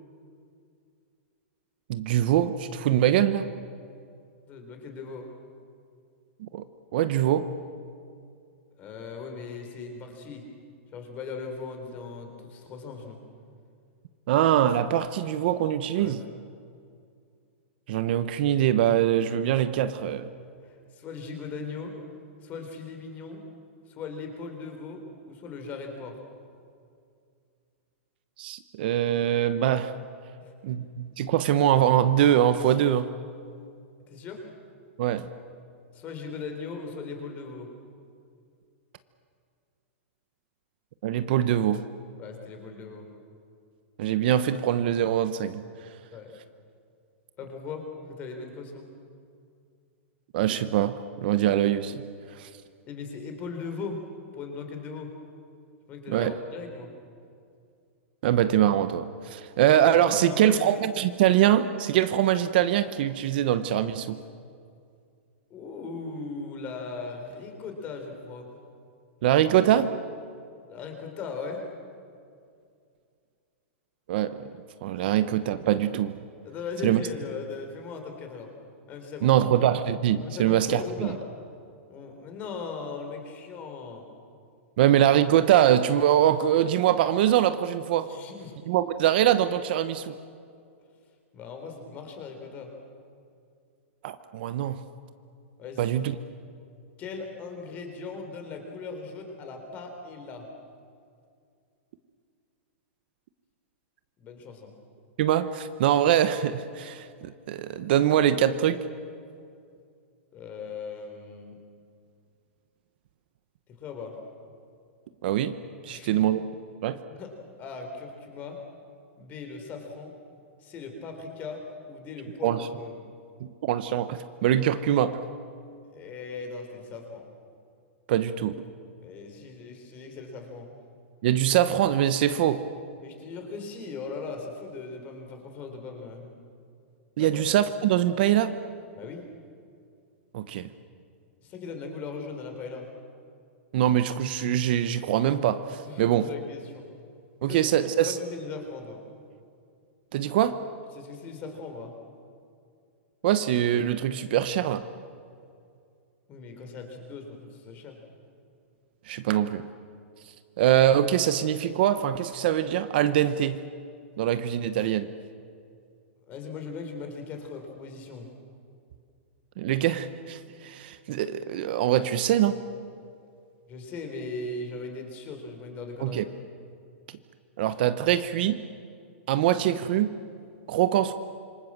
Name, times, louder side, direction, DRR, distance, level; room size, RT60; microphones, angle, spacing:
voice 1, 1.9-3.5 6.4-6.6 6.9-7.5 14.3-16.2 17.9-20.3 28.4-29.9 30.6-33.1 35.0-35.2 41.0-41.8 44.0-45.6 50.3-52.0 52.4-52.5 56.1-56.3 58.2-64.2 69.2-69.9 74.1-74.5 74.8-76.2 76.8-77.0 79.2-81.1 84.8-88.1 88.7-90.2 94.0-94.8 95.8-96.1 105.2-108.8 115.2-115.6 115.8-116.4 116.8-117.0 122.4-122.6 123.4-125.2 128.1-128.6 131.2-132.6 137.2-138.5 140.3-140.7 143.7-146.3 147.4-148.1 150.1-150.6 153.2-154.8 159.1-159.6 160.6-163.6 164.2-165.1 169.6-172.6 176.0-176.2 177.6-178.6 179.3-180.2 180.7-181.1, right 11 dB, 45° right, 12 dB, 1.0 m, -23 dB
voice 2, 4.5-5.3 8.8-10.5 10.9-13.2 16.0-16.2 20.6-21.9 22.4-23.4 23.9-26.2 30.4-30.5 34.1-34.4 35.9-37.7 42.2-43.1 46.1-46.3 47.4-48.9 52.9-54.0 54.3-55.1 55.9-56.9 60.0-60.6 65.5-68.5 70.7-71.7 75.0-75.1 76.4-78.5 78.9-79.5 80.2-81.2 81.9-84.0 88.1-88.6 91.3-92.7 95.6-96.0 97.0-100.5 104.2-104.7 110.3-111.6 113.8-114.2 115.9-116.2 117.1-118.6 119.2-120.1 120.6-123.0 125.9-127.2 129.0-130.7 133.0-136.4 137.2-137.4 139.0-139.3 141.4-142.9 145.9-146.9 147.4-147.6 148.0-149.0 150.9-151.9 156.3-158.0 166.3-168.3 173.7-176.2, left 4 dB, 20° left, 4 dB, 3.8 m, -39 dB
27.0 x 24.5 x 7.5 m, 2.3 s
supercardioid pair, 165°, 7 cm